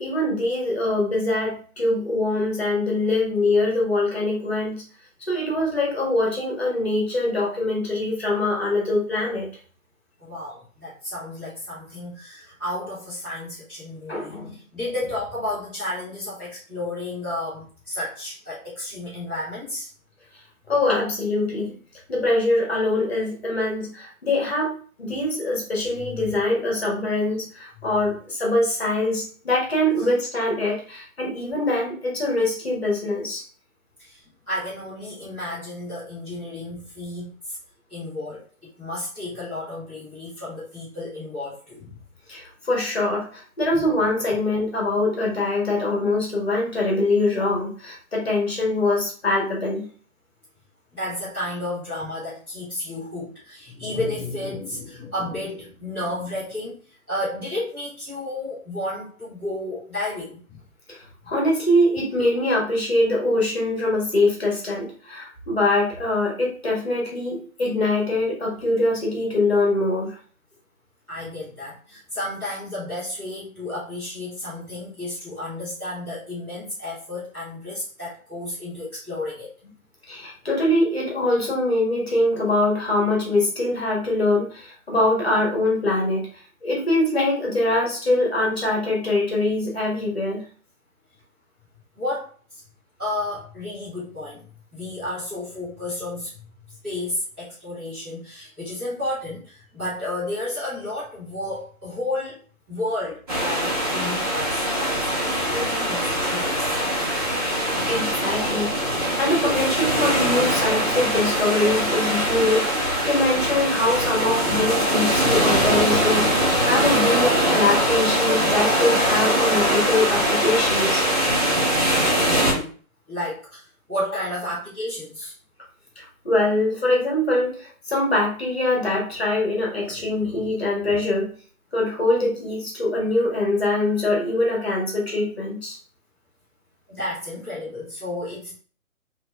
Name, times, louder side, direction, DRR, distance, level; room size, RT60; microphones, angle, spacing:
voice 1, 0.0-4.8 5.3-9.5 14.1-14.5 20.7-21.7 22.1-33.4 42.3-49.9 60.9-70.2 80.1-86.3 86.6-90.4 107.9-108.7 109.1-121.0 126.0-131.3 131.7-135.8, left 2 dB, 45° left, -2 dB, 1.3 m, -23 dB
voice 2, 10.2-19.9 26.0-26.3 34.0-37.6 37.9-38.4 38.8-41.9 43.7-43.8 50.9-60.6 61.2-61.3 71.1-79.5 91.9-92.6 93.0-102.4 102.7-106.8 107.7-108.0 122.2-122.7 123.1-125.3 136.9-138.6, left 1 dB, 10° right, -16 dB, 1.0 m, -32 dB
sound 1, 103.3-122.5, equal, 25° right, 1.3 m, -22 dB
4.2 x 2.8 x 2.4 m, 0.41 s
figure-of-eight pair, 145°, 43 cm